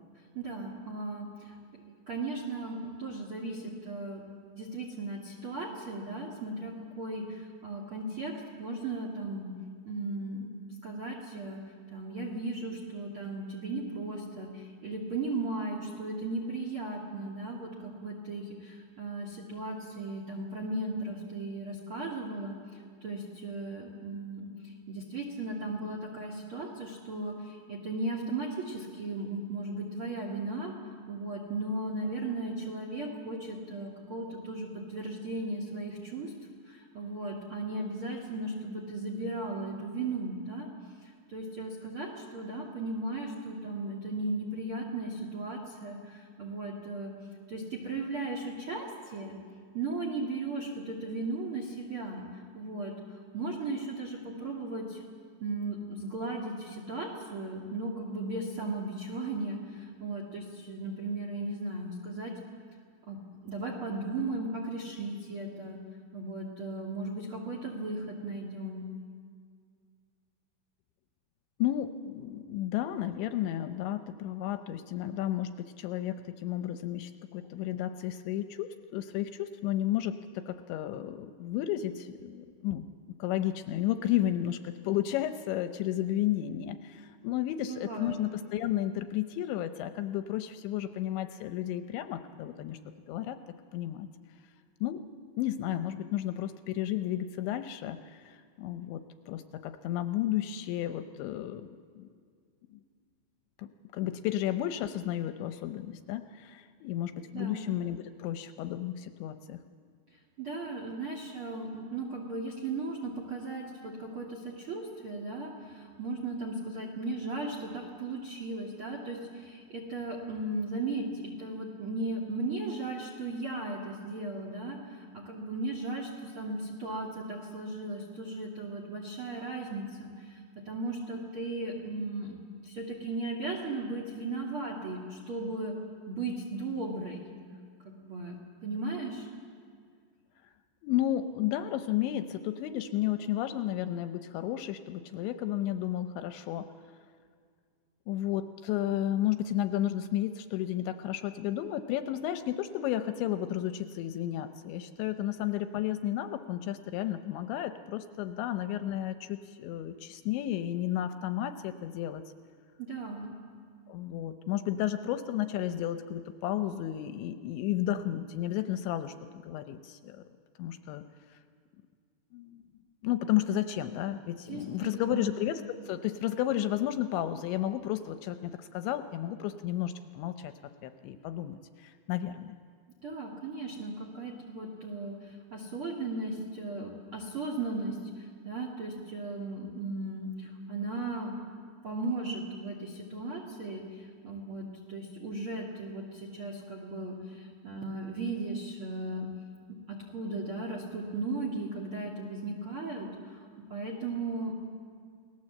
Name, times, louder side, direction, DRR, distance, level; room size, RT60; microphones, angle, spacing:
voice 1, 0.3-1.6 2.1-4.2 4.6-9.5 9.8-10.5 10.8-11.6 11.9-30.7 31.1-36.3 36.6-40.7 41.0-47.1 47.5-49.4 49.7-55.0 55.4-62.3 63.1-65.8 66.1-68.9 87.7-88.2 107.3-107.7 110.4-135.7 136.1-137.3 137.8-138.4 138.6-139.3 162.8-163.3 174.5-175.4 183.0-191.4 191.8-199.3 199.9-204.5, right 2 dB, 50° right, 2 dB, 1.7 m, -36 dB
voice 2, 71.6-82.9 83.2-92.8 93.1-93.4 93.7-94.1 94.8-95.0 95.4-99.0 99.3-101.7 102.0-102.1 102.7-102.8 103.6-109.6 140.8-146.7 148.1-162.2 163.9-169.1 169.4-170.2 170.6-171.0 171.3-171.4 172.3-172.6 173.0-180.5 180.8-182.6, left 12 dB, 80° left, 9 dB, 2.8 m, -32 dB
29.0 x 19.5 x 7.7 m, 2.1 s
omnidirectional pair, 5.6 m